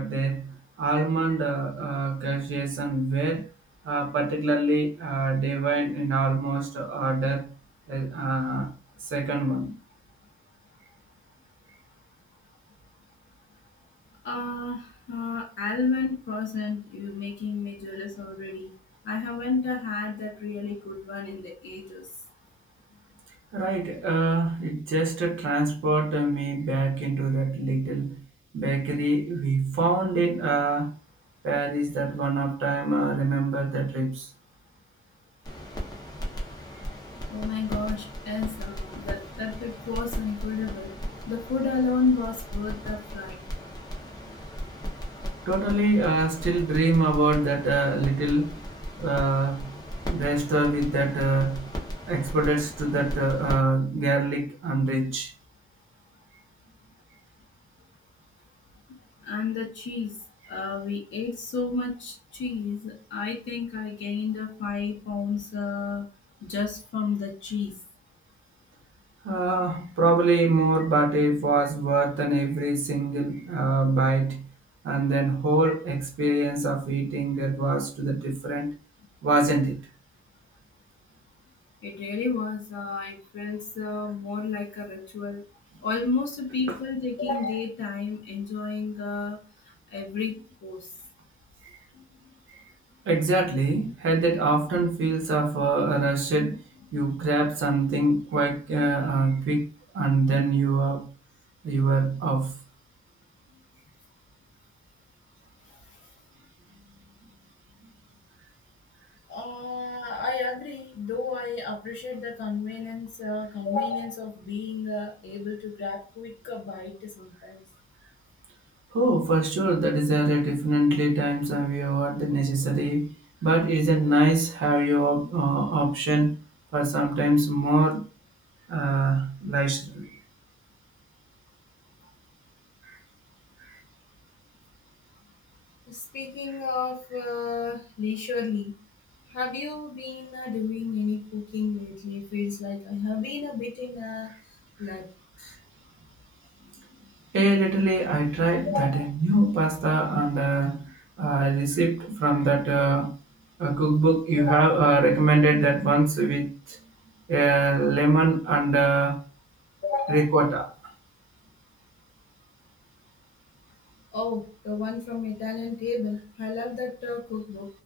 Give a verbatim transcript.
The almond uh, uh, crustaceans were uh, particularly uh, divine in almost order uh, second one. Uh, uh, almond croissant, you're making me jealous already. I haven't uh, had that really good one in the ages. Right, uh, it just transported me back into that little bakery we found in uh, Paris that one of time. Uh, remember the trips. Oh my gosh, yes, uh, that, that trip was incredible. The food alone was worth the flight. Totally, uh, still dream about that uh, little uh, restaurant with that uh, exports to that uh, uh, garlic and rich. And the cheese. Uh, we ate so much cheese. I think I gained uh, five pounds uh, just from the cheese. Uh, probably more, but it was worth an every single uh, bite, and then whole experience of eating that was to the different, wasn't it? It really was. Uh, it felt uh, more like a ritual. Almost people taking their time enjoying uh, every course. Exactly. Had that often feels of uh, a rushed. You grab something quite uh, uh, quick, and then you are you are off. Uh, I agree, though I appreciate the convenience uh, convenience of being uh, able to grab quick a bite sometimes. Oh, for sure, that is a definitely times and we are the necessary, but it is a nice have your uh, option for sometimes more uh, leisurely. Speaking of uh, leisurely, have you been uh, doing any cooking lately? Feels like I have been a bit in a rut. A literally, I tried that a new pasta and uh, uh, recipe from that uh, uh, cookbook you have uh, recommended that once with uh, lemon and uh, ricotta. Oh, the one from Italian table. I love that uh, cookbook.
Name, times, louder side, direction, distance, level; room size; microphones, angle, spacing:
voice 1, 0.0-3.5 3.8-7.5 7.9-8.7 9.1-9.8 23.5-28.2 28.5-30.9 31.4-34.3 45.5-48.6 49.0-49.7 50.0-51.7 52.1-55.3 69.2-74.4 74.8-78.7 79.2-79.8 86.7-86.8 93.1-96.6 96.9-99.7 99.9-101.1 101.6-102.6 118.9-123.1 123.4-126.3 126.7-128.0 128.7-130.2 132.9-133.0 133.7-133.8 147.3-153.1 153.6-156.8 157.3-159.2 160.1-160.7, right 2 dB, 75° right, 0.7 m, -24 dB
voice 2, 14.2-18.7 19.0-22.0 37.3-40.9 41.3-43.4 59.2-60.1 60.5-66.0 66.4-67.7 75.6-75.7 81.8-85.4 85.8-89.4 89.9-90.8 109.3-117.6 135.9-138.7 139.3-144.3 144.8-145.0 145.4-145.5 148.6-149.1 154.4-154.6 159.8-160.2 164.1-167.7, left 4 dB, 65° left, 0.7 m, -31 dB
sound 1, 35.4-53.5, equal, 20° left, 0.6 m, -36 dB
2.4 x 2.3 x 2.3 m
wide cardioid pair, 145°, 21 cm